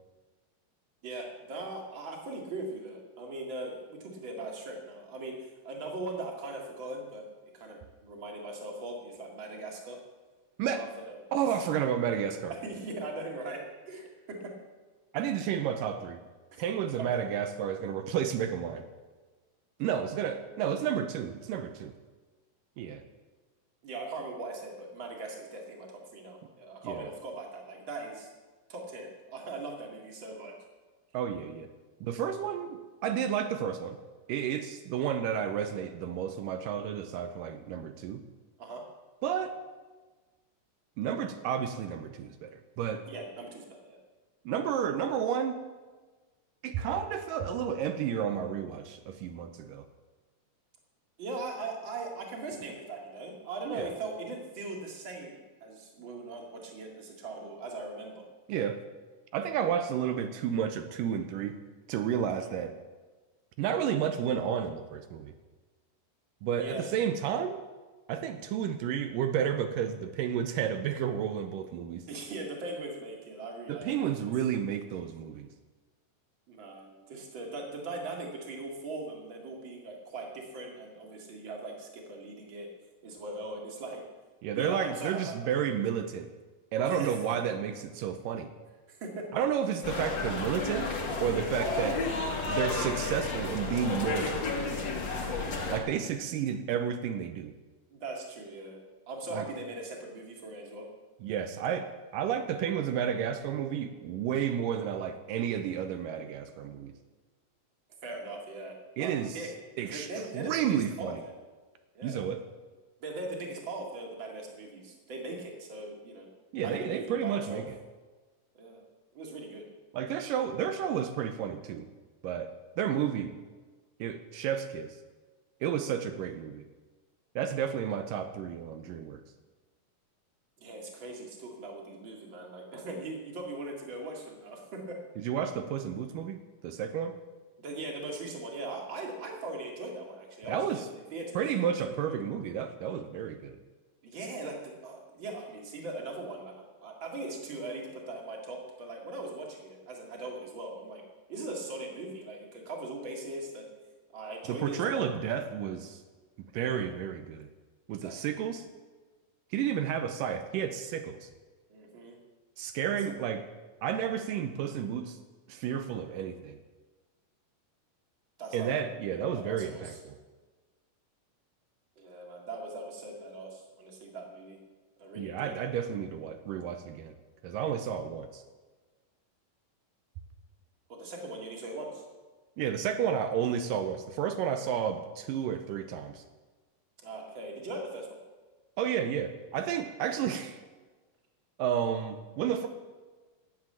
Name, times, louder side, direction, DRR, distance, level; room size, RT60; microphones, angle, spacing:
voice 1, 1.0-7.3 7.5-10.0 10.6-11.2 11.5-11.6 12.5-14.5 16.5-16.6 17.0-17.1 23.8-28.3 28.7-30.5 38.6-38.8 43.1-44.0 51.2-58.3 62.4-62.5 66.6-66.8 72.1-74.3 76.5-82.7 83.0-84.0 84.5-85.7 86.8-87.2 88.9-89.3 97.9-98.8 99.1-100.9 108.0-109.5 109.8-111.3 111.9-112.2 113.0-116.3 116.6-117.6 118.5-118.8 119.1-119.6 130.6-135.0 137.6-141.4 141.9-142.2 144.0-151.0 151.3-153.7 154.1-155.1 156.6-157.0 158.0-158.4 161.7-162.2 162.9-163.0 168.4-170.0 172.0-174.6 175.0-175.7 180.9-182.0 187.0-188.1, right 2 dB, 40° right, 1 dB, 2.5 m, -40 dB
voice 2, 11.3-12.5 15.1-16.2 16.6-18.8 19.8-22.0 22.8-23.0 26.8-27.1 31.1-31.7 32.0-34.0 34.3-38.2 39.2-39.6 41.0-43.1 44.5-45.6 46.6-49.9 53.7-53.9 58.5-58.8 59.3-61.6 61.9-62.8 63.6-65.3 66.4-67.6 68.1-72.1 73.7-75.5 84.4-86.3 86.7-88.5 89.3-90.9 91.2-92.0 92.5-94.5 95.7-97.5 99.3-99.4 101.2-106.9 109.0-109.5 109.8-111.2 112.0-112.4 116.5-117.8 119.9-121.9 122.2-123.3 124.0-124.9 125.6-126.7 127.4-129.2 135.2-137.1 140.5-140.9 141.3-143.6 154.5-156.0 156.4-157.5 157.9-158.7 159.5-161.3 162.6-163.4 163.8-165.2 165.5-166.6 168.5-170.2 175.2-177.1 177.4-178.4 182.6-186.2 188.8-190.6 191.6-192.7, right 9 dB, 85° right, 8 dB, 2.4 m, -31 dB
sound 1, 89.8-95.8, left 3 dB, 40° left, 2.1 m, -32 dB
12.0 x 7.4 x 8.7 m, 1.3 s
omnidirectional pair, 3.9 m